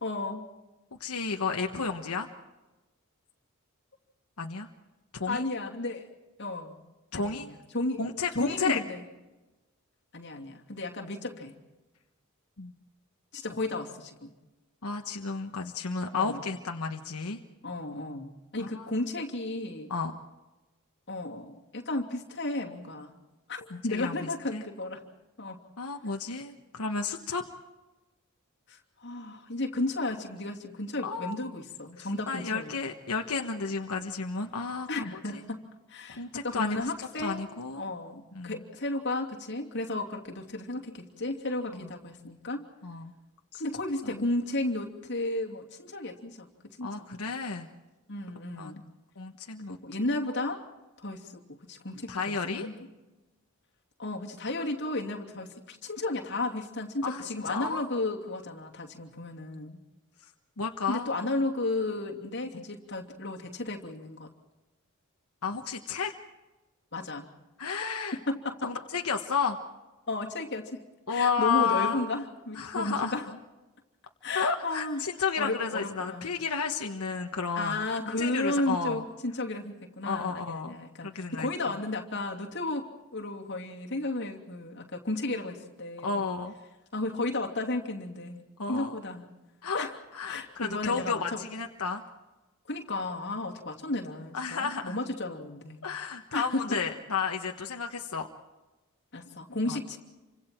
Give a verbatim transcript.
어, 혹시 이거 에이포 용지야? 아니야? 종이? 아니야. 근데, 어, 아니야, 종이? 아니야. 종이, 공책, 종이는 공책! 근데, 아니야, 아니야. 근데 약간 밀접해. 진짜 거의 다 왔어, 지금. 아, 지금까지 질문 아홉 개 어, 했단 말이지. 어, 어. 아니, 그 공책이, 어, 어, 약간 비슷해, 뭔가. 내가 공책이랑 생각한 비슷해? 그거랑. 어. 아, 뭐지? 그러면 수첩? 아, 이제 근처야, 지금. 네가 지금 근처에 맴돌고 있어. 정답 아, 근처에. 열 개, 열 개 했는데 지금까지 질문? 아, 그럼 뭐지? 아까 공책도 아니고 보면은 수첩도 학생, 아니고, 어, 음, 그, 세로가, 그치? 그래서 그렇게 노트를 생각했겠지? 세로가 어, 길다고 했으니까. 어, 근데 거의 수첩도 비슷해. 아니고. 공책, 노트, 뭐, 친척이야, 친척. 그 아, 친척. 그래? 음, 그러면 음. 공책, 그리고 노트, 옛날보다 덜 쓰고, 그치? 공책도 덜 다이어리? 쓰고. 어, 그치. 다이어리도 옛날부터 덜 쓰고. 친척이야. 다 비슷한 친척. 아, 지금 진짜? 아날로그 그거잖아. 다 지금 보면은. 근데 또 뭘까? 아날로그인데 디지털로 대체되고 있는 것. 아, 혹시 책? 맞아. 정답 책이었어? 어, 책이야, 책. 너무 우와. 넓은가? 범주가? 아, 친척이라 어렵, 그래서 이제 나는 어렵다. 필기를 할 수 있는 그런 아, 공책류를, 사- 그런 쪽 어, 친척이라고 어, 생각했구나. 아니야, 어, 아니야. 어. 약간 그렇게 거의 다 생각했어. 왔는데 아까 노트북으로 거의 생각을 그 아까 공책이라고 했을 때 어, 아, 거의 다 왔다 생각했는데 어. 생각보다 그래도 이번에 내가 겨우겨우 맞히긴 맞춰. 했다. 그니까 아 어떻게 맞췄네 나는 진짜 못 맞출 줄 알았는데. 다음 문제. 나 이제 또 생각했어. 알았어. 공식 어,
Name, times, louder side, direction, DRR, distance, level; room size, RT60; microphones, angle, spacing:
voice 1, 0.0-0.5 5.3-6.1 6.4-6.8 7.1-8.0 8.3-9.0 10.1-11.5 13.3-14.3 16.1-16.4 17.6-19.9 21.1-23.1 23.5-25.0 25.4-25.6 28.7-32.8 34.9-37.5 37.8-42.6 43.6-46.5 46.8-47.1 48.1-48.8 49.6-50.6 51.0-52.8 54.0-59.8 60.9-64.3 66.9-67.3 68.3-68.7 70.1-70.8 71.1-73.3 74.2-75.0 75.4-76.3 77.5-86.3 86.9-88.4 88.7-89.3 89.7-89.9 90.3-91.4 92.7-95.8 96.3-96.8 99.1-100.0, left 2 dB, 55° left, 0 dB, 2.8 m, -33 dB
voice 2, 1.0-2.3 4.4-4.7 5.1-5.4 7.1-7.5 8.0-8.8 12.6-12.7 14.8-17.4 18.6-18.9 19.9-20.2 23.7-24.2 24.5-24.6 25.8-27.4 31.0-31.4 32.0-35.4 36.1-37.8 38.3-38.6 41.7-41.9 42.8-43.1 43.5-43.6 44.0-44.3 46.8-47.7 48.6-48.8 49.2-49.8 52.1-52.7 57.0-57.8 60.6-61.3 62.5-62.6 65.4-66.1 67.6-68.2 68.6-69.6 71.1-72.0 72.5-73.4 74.3-79.0 80.0-80.8 81.0-81.5 86.0-86.5 88.6-89.0 89.6-89.9 90.1-92.0 94.3-95.0 95.8-98.3 99.7-99.8, left 5 dB, 85° left, 3 dB, 1.2 m, -32 dB
29.0 x 25.5 x 4.5 m, 1.1 s
head